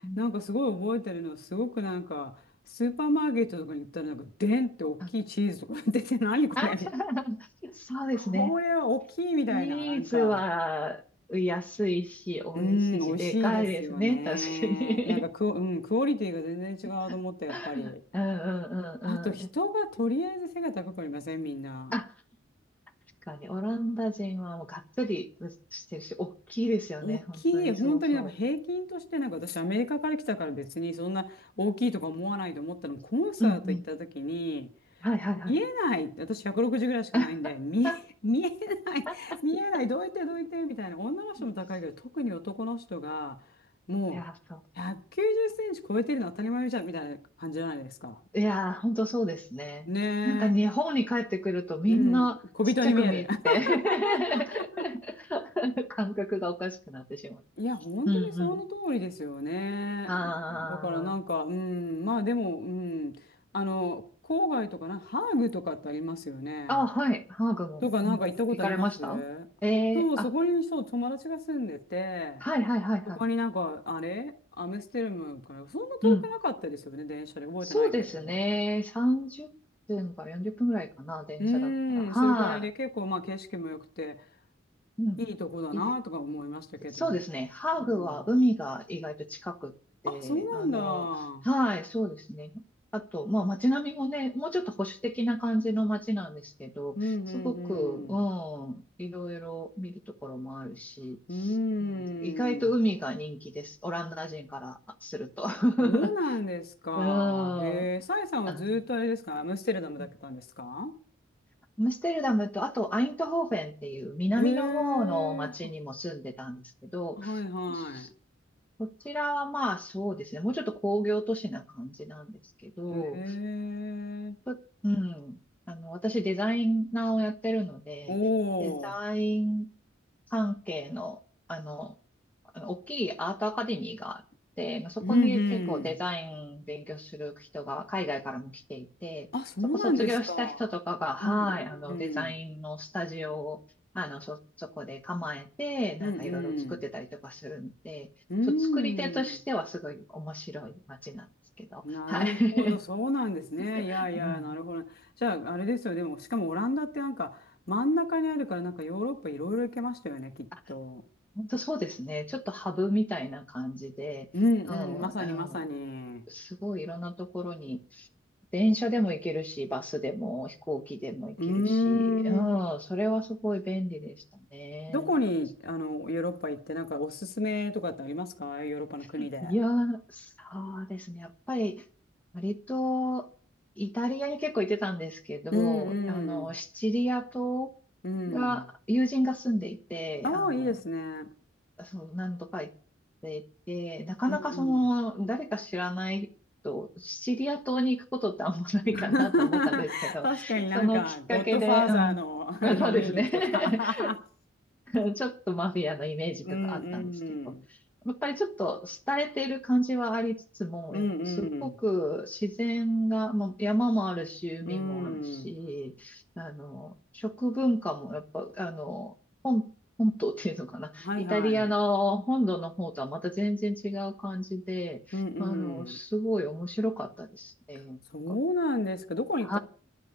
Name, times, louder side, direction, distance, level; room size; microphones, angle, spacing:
voice 1, 0.2-2.3 2.7-6.9 8.1-10.4 12.5-18.0 19.0-21.9 27.0-34.7 35.3-37.9 38.2-43.3 43.9-44.2 44.8-48.2 49.8-50.5 51.9-52.3 52.6-54.8 57.6-60.1 60.5-63.1 63.5-66.8 67.8-69.5 69.9-72.4 73.2-77.9 81.4-84.1 85.2-87.1 87.9-88.1 90.1-91.5 97.0-98.2 101.3-102.7 105.8-110.9 114.4-115.5 117.2-118.1 122.9-124.4 128.1-128.9 135.0-135.9 139.3-140.6 141.2-142.3 146.0-146.8 148.3-149.4 151.8-154.8 155.2-161.0 164.3-166.2 171.4-172.5 174.9-179.5 185.5-186.5 188.0-188.6 190.2-191.3 194.3-194.8 198.8-203.2 203.5-204.1 206.4-207.6 210.9-211.7 214.6-215.5 221.0-221.7 225.1-226.0 228.1-229.6, left 2 dB, 55° left, 1.2 m, -30 dB
voice 2, 6.6-8.5 9.5-11.0 11.3-15.3 17.5-19.5 21.9-22.1 23.3-28.3 33.4-33.8 35.0-35.5 37.1-37.5 37.8-38.0 39.1-39.2 44.1-44.6 48.3-49.9 50.2-52.4 52.8-57.4 58.1-58.6 60.1-61.1 66.7-68.2 68.6-69.2 69.6-70.3 72.4-73.2 76.0-76.2 77.6-79.5 79.9-81.7 82.0-82.7 85.0-85.3 85.7-85.8 86.9-89.7 90.0-91.0 91.4-92.6 92.9-99.9 100.2-101.5 102.2-106.1 106.9-107.8 108.5-108.6 111.8-117.4 117.7-118.1 118.8-123.2 124.5-124.6 124.8-125.4 125.7-128.1 128.6-129.7 130.3-131.2 131.5-131.9 132.5-134.2 134.6-139.3 139.7-143.6 143.9-148.1 148.7-151.3 151.6-151.8 152.1-152.8 153.7-154.5 161.4-164.3 164.7-165.6 166.3-168.1 168.5-175.1 179.2-181.8 182.3-183.3 183.8-187.7 188.3-190.8 191.8-192.7 193.2-196.3 196.6-202.2 202.6-204.1 204.9-207.5 208.0-219.1 219.4-219.7 220.0-228.0 229.5-229.6, equal, 10° left, 1.2 m, -31 dB
11.5 x 7.5 x 9.6 m
head